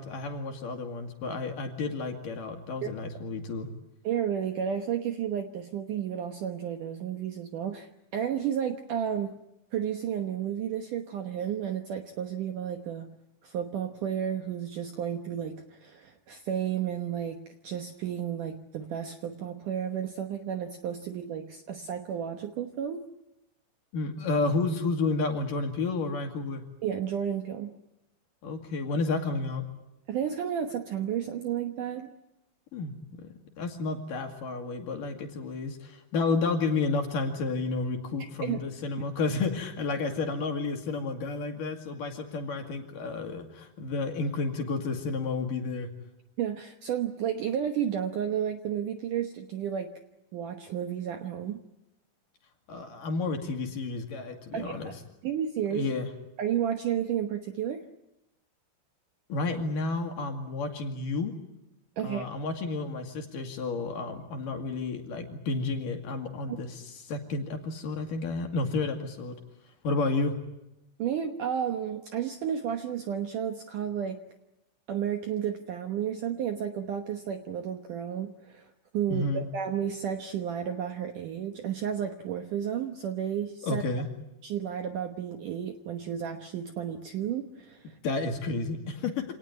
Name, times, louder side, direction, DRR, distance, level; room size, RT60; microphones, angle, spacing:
voice 1, 0.0-3.7 23.9-26.6 28.4-29.6 32.7-45.9 52.7-54.9 55.7-56.1 59.3-61.3 62.0-69.4 69.8-70.4 79.1-79.4 83.6-84.1 88.0-89.2, left 3 dB, 55° left, 4 dB, 3.5 m, -31 dB
voice 2, 4.0-9.3 9.7-13.1 13.4-23.0 26.8-27.7 30.1-32.1 38.4-38.6 46.4-49.9 50.3-51.6 54.5-54.9 55.2-55.9 56.4-57.8 62.0-62.2 71.0-74.2 74.9-83.8 84.4-88.0, right 9 dB, 65° right, 6 dB, 2.1 m, -32 dB
26.5 x 19.0 x 9.6 m, 0.92 s
omnidirectional pair, 5.1 m